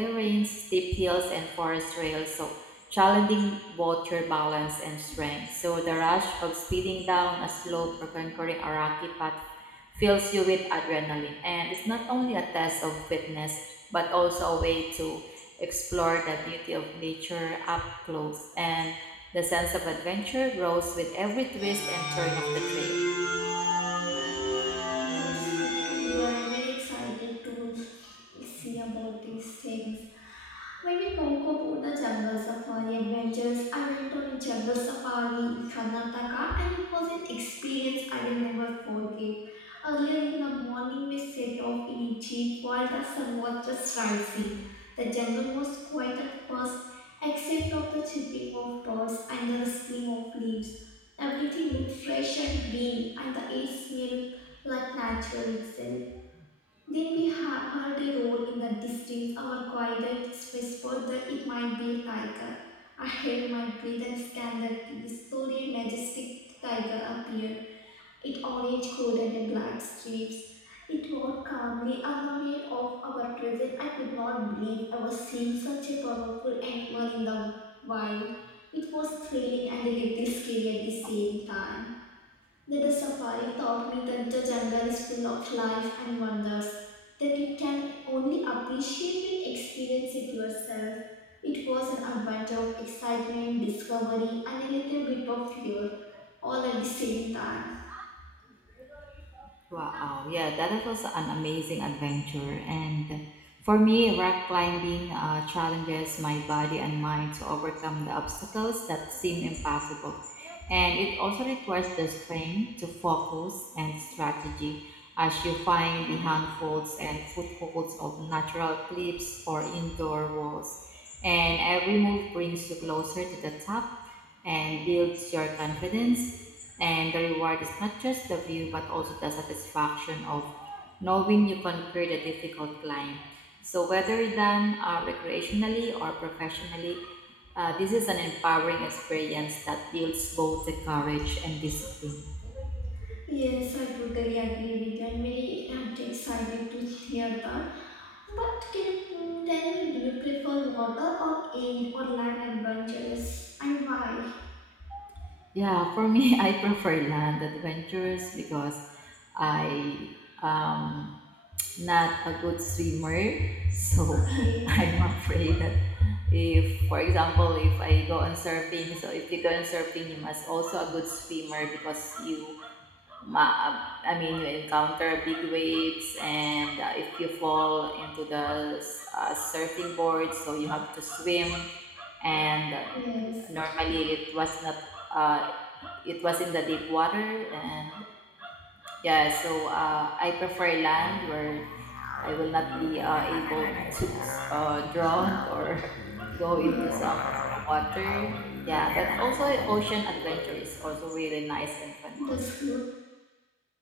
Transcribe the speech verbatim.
rains, steep hills, and forest trails, so challenging both your balance and strength. So the rush of speeding down a slope or conquering a rocky path fills you with adrenaline. And it's not only a test of fitness, but also a way to explore the beauty of nature up close. And the sense of adventure grows with every twist and turn of the trail. We are very excited to see about these things. When we talk about the jungle safari adventures, I went on a jungle safari in Karnataka and it was an experience I will never forget. Earlier in the morning, we set off in a jeep while the sun was just rising. The jungle was quiet at first, except for the chirping of birds and the rustling of leaves. Everything looked fresh and green, and the air smelled like nature itself. Then we ha- heard a roar in the distance. Our guide whispered that it might be a tiger. I held my breath and scanned the trees. Slowly, a majestic tiger appeared. It orange coat and a black stripes. It walked calmly, unaware of our presence. I could not believe I was seeing such a powerful animal in the wild. It was thrilling and a little scary at the same time. That the safari taught me that the jungle is full of life and wonders that you can only appreciate and experience it yourself. It was an adventure of excitement, discovery, and a little bit of fear, all at the same time. Wow, yeah, that was an amazing adventure. And for me, rock climbing uh, challenges my body and mind to overcome the obstacles that seem impossible. And it also requires the strength to focus and strategy as you find the handholds and footholds of natural cliffs or indoor walls. And every move brings you closer to the top and builds your confidence. And the reward is not just the view but also the satisfaction of knowing you conquered a difficult climb. So, whether done uh, recreationally or professionally, uh, this is an empowering experience that builds both the courage and discipline. Yes, I totally agree with you. I'm very uh, excited to hear that. But can you tell me, do you prefer water or air or land adventures and why? Yeah, for me, I prefer land adventures because I um not a good swimmer, so Okay. I'm afraid that if, for example, if I go on surfing, so if you go on surfing, you must also a good swimmer because you, ma- I mean, you encounter big waves, and uh, if you fall into the uh, surfing board, so you have to swim, and Yes. normally it was not uh, it was in the deep water. And yeah, so uh, I prefer land where I will not be uh, able to uh, drown or go into some water. Yeah, but also ocean adventure is also really nice and fun. That's good.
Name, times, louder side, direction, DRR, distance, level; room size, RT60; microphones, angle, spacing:
voice 1, 0.0-2.5 2.9-9.3 10.0-13.5 13.9-18.9 19.3-23.0 97.9-98.1 98.9-103.2 103.6-120.6 120.9-123.8 124.4-126.4 126.8-129.3 129.6-133.2 133.7-137.2 137.6-140.6 140.9-142.3 142.5-142.7 154.9-155.1 155.5-160.1 160.4-161.2 161.8-172.7 173.1-181.7 182.0-183.0 183.5-185.5 185.8-188.1 188.4-188.6 188.8-191.9 192.2-195.9 196.2-196.7 197.0-197.2 197.5-202.3, right 1 dB, 10° right, 2 dB, 0.4 m, -29 dB
sound 1, 21.6-26.6, left 1 dB, 15° left, 1.3 m, -30 dB
voice 2, 25.0-50.7 51.2-56.1 56.9-62.5 63.0-66.3 66.6-70.4 70.6-77.5 77.8-78.3 78.7-81.9 82.7-86.8 87.2-90.9 91.4-96.0 96.4-97.7 116.0-116.3 117.0-117.1 117.4-117.5 135.7-135.8 136.6-136.7 141.7-141.8 142.9-154.4 164.1-164.9 182.9-183.7 195.0-195.4 195.8-195.9 196.3-197.1 198.4-198.5 202.2-202.8, left 1 dB, 85° left, -4 dB, 1.9 m, -32 dB
Musical instrument, 190.9-201.1, left 5 dB, 70° left, 0.4 m, -36 dB
8.2 x 8.0 x 2.5 m, 1.2 s
head